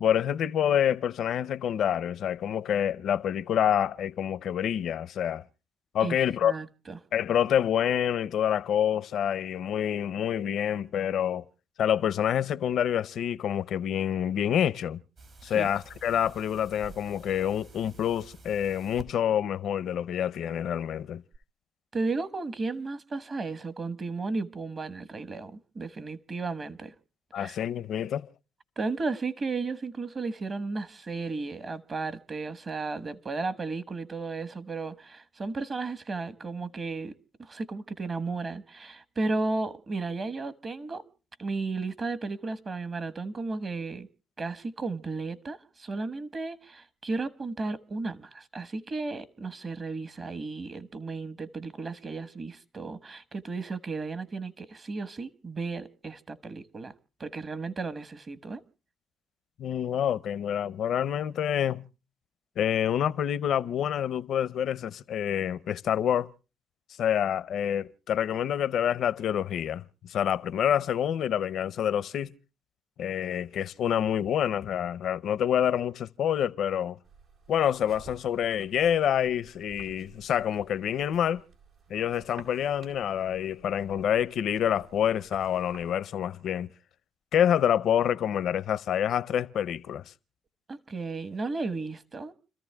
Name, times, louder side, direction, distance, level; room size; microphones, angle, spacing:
voice 1, 0.0-5.4 5.9-6.5 7.1-11.4 11.8-15.0 15.4-21.2 27.3-28.3 59.6-61.9 62.6-66.3 67.0-69.8 70.1-72.3 73.0-77.0 77.5-81.4 81.9-86.7 87.3-90.0, left 9 dB, 70° left, 0.6 m, -27 dB
voice 2, 6.0-7.0 15.5-15.7 21.9-26.9 27.4-27.6 28.8-41.0 41.4-44.1 44.4-56.9 57.2-58.6 90.7-92.3, right 3 dB, 40° right, 1.3 m, -34 dB
sound 1, 15.2-19.0 21.3-21.4, right 4 dB, 55° right, 2.4 m, -50 dB
sound 2, 77.0-85.9, right 4 dB, 80° right, 2.9 m, -54 dB
30.0 x 14.0 x 2.2 m
cardioid pair, 90°, 0 cm